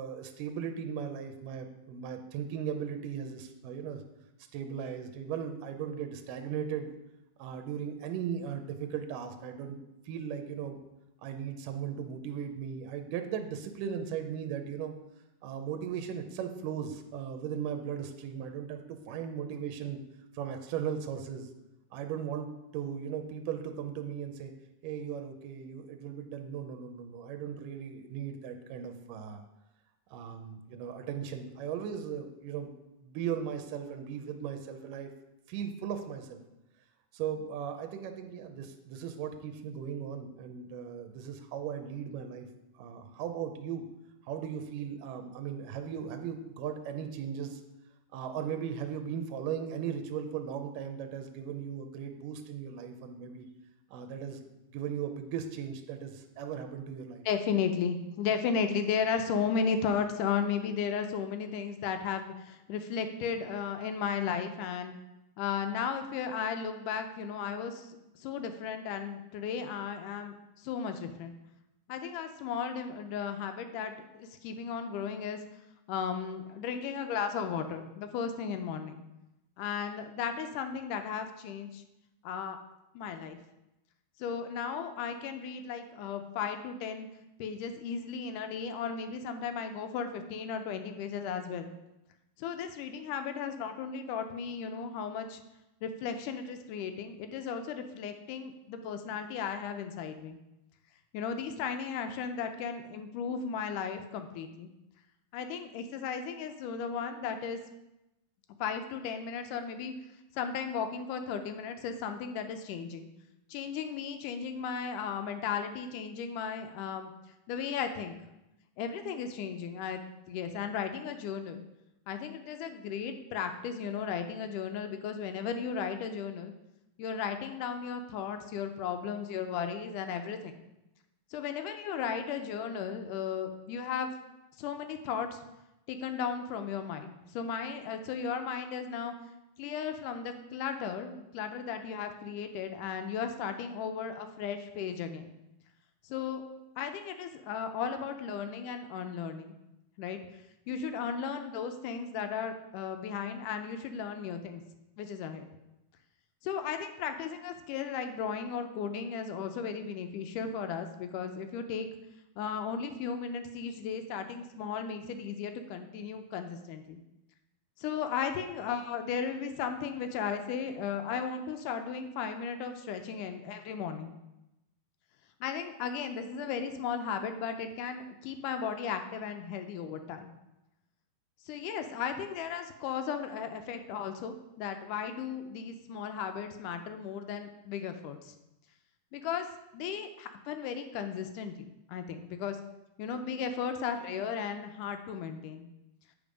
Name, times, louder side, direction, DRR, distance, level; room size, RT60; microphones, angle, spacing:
voice 1, 0.0-4.0 4.5-6.9 7.4-9.8 10.1-10.8 11.2-14.9 15.4-20.0 20.3-21.5 21.9-24.5 24.8-29.4 30.1-32.7 33.0-35.1 35.5-36.4 37.1-42.5 42.8-43.9 44.2-47.6 48.1-53.5 53.9-54.4 54.7-57.2, right 8 dB, 80° right, 6 dB, 2.2 m, -37 dB
voice 2, 57.3-64.9 65.4-70.4 70.6-71.3 71.9-75.4 75.9-79.0 79.6-81.8 82.2-82.6 83.0-83.4 84.2-87.1 87.4-91.7 92.4-95.4 95.8-100.4 101.1-104.7 105.3-107.6 108.6-109.9 110.3-113.1 113.5-117.1 117.5-118.2 118.8-120.0 120.3-121.6 122.1-126.5 127.0-130.6 131.3-134.1 134.6-135.4 135.9-139.1 139.6-145.3 146.0-146.4 146.8-149.6 150.0-150.2 150.7-154.6 155.0-155.5 156.4-161.9 162.4-167.0 167.8-174.1 175.4-180.3 181.5-188.3 189.1-189.5 189.7-192.6 193.0-195.7, left 7 dB, 80° left, 7 dB, 2.0 m, -35 dB
8.6 x 5.3 x 5.0 m, 0.92 s
omnidirectional pair, 4.0 m